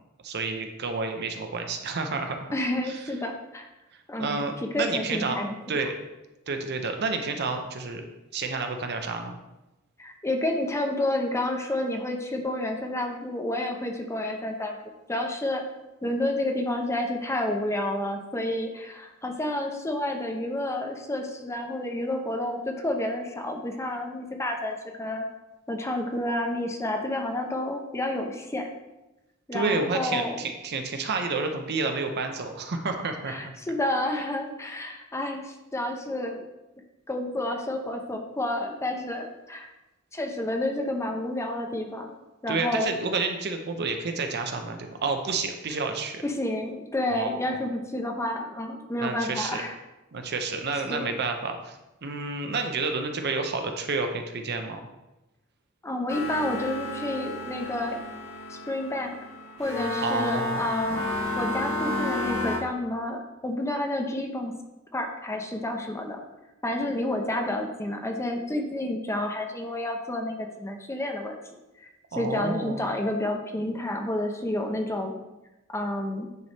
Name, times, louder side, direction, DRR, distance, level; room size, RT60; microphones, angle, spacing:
voice 1, 0.2-2.5 2.9-3.0 4.2-5.4 5.7-5.9 6.5-8.0 8.3-9.3 29.5-33.5 42.5-46.2 47.1-47.6 49.0-49.6 50.1-54.8 60.0-60.7 72.1-72.8, right 4 dB, 50° right, 5 dB, 0.7 m, -30 dB
voice 2, 2.5-3.7 4.1-4.4 4.7-5.6 5.8-5.9 10.0-14.8 15.1-15.6 16.0-25.2 25.7-28.7 29.5-30.4 33.3-36.4 37.1-39.7 40.1-42.2 42.4-43.0 46.2-49.8 50.9-51.1 55.8-58.0 58.5-59.2 59.6-61.0 61.4-64.5 64.9-66.2 66.6-71.4 71.8-75.1 75.7-76.3, left 1 dB, 15° left, 2 dB, 0.7 m, -30 dB
sound 1, 56.1-62.6, left 2 dB, 75° left, 1.7 m, -31 dB
9.3 x 3.4 x 4.1 m, 1.0 s
head